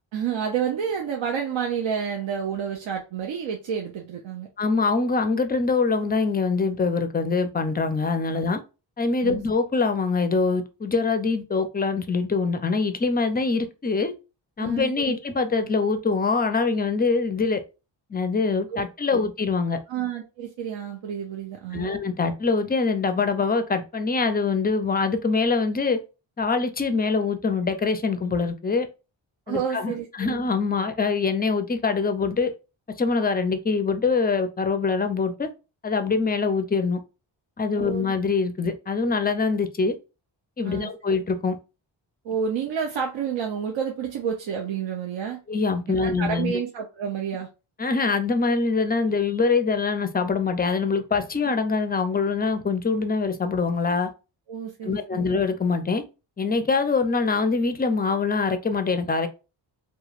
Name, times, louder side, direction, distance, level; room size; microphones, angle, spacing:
voice 1, 0.1-4.5 9.2-9.4 14.6-15.2 18.7-18.8 19.1-19.2 19.9-21.9 29.5-30.4 37.7-38.0 40.6-40.9 42.2-45.4 46.0-47.5 51.5-51.6 54.5-55.3, right 7 dB, 70° right, 0.6 m, -29 dB
voice 2, 4.6-8.6 9.0-14.1 14.6-17.6 18.1-19.8 21.7-26.0 26.4-28.9 29.5-32.5 33.0-35.5 35.8-37.0 37.6-39.9 40.6-41.6 45.5-46.5 47.8-54.1 54.8-56.0 56.4-59.3, left 4 dB, 20° left, 0.4 m, -24 dB
3.0 x 2.3 x 2.4 m
cardioid pair, 85°, 47 cm